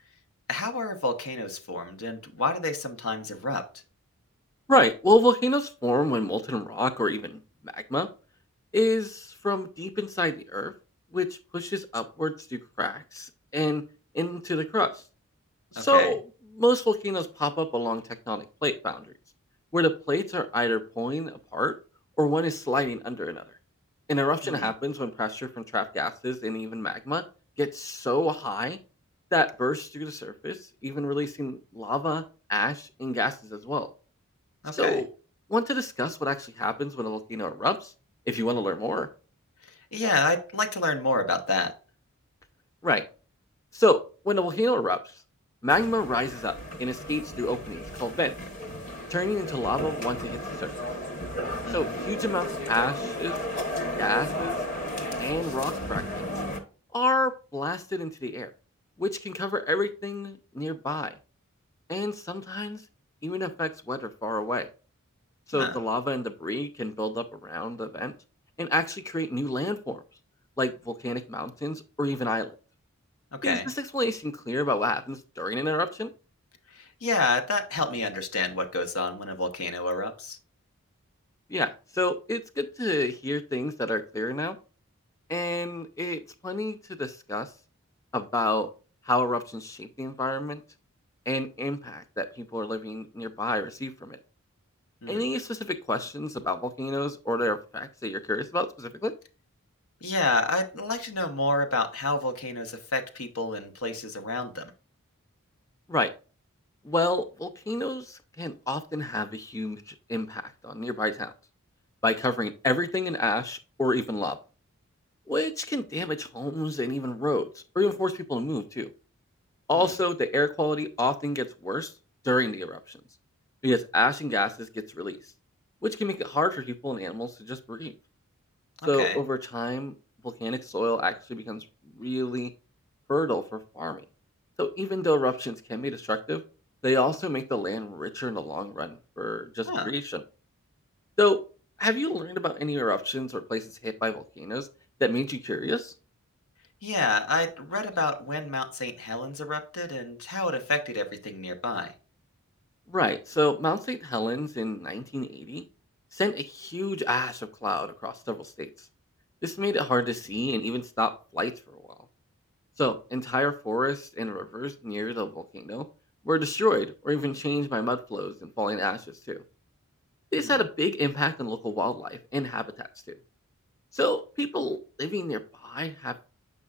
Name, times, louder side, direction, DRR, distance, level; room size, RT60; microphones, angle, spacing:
voice 1, 0.5-3.6 15.8-16.1 24.4-24.7 34.6-35.0 39.9-41.7 51.6-52.0 65.5-65.8 73.4-73.7 76.7-80.4 95.0-95.2 100.0-104.7 119.8-119.9 129.0-129.2 139.6-139.9 146.8-151.9 170.4-170.6, left 3 dB, 80° left, 7 dB, 0.9 m, -28 dB
voice 2, 4.7-8.1 8.7-10.7 11.1-13.8 14.1-15.0 15.7-16.2 16.5-19.1 19.7-21.8 22.2-23.4 24.1-27.2 27.6-28.8 29.3-32.2 32.5-33.9 34.7-35.1 35.5-37.9 38.3-39.1 42.8-43.0 43.7-45.1 45.6-46.5 46.8-48.3 49.1-50.7 51.7-53.4 54.0-54.6 55.2-56.3 56.9-58.5 59.0-61.1 61.9-62.8 63.2-64.7 65.5-68.1 68.6-70.0 70.6-72.5 73.4-76.1 81.5-84.6 85.3-87.5 88.1-88.7 89.1-90.6 91.3-94.2 95.1-99.1 105.9-106.1 106.8-111.3 112.0-114.4 115.3-117.5 117.7-118.9 119.7-121.9 122.2-123.0 123.6-125.2 125.8-127.9 128.9-129.9 130.2-131.7 131.9-132.5 133.1-134.0 134.6-136.4 136.8-140.2 141.2-141.4 141.8-144.7 145.0-145.9 152.9-155.6 156.1-158.7 159.4-161.8 162.8-165.9 166.2-169.4 170.3-172.9 173.9-176.1, left 1 dB, 15° left, 10 dB, 0.5 m, -28 dB
sound 1, 45.7-56.6, equal, 35° left, 1.0 m, -34 dB
7.5 x 5.3 x 2.3 m, 0.34 s
head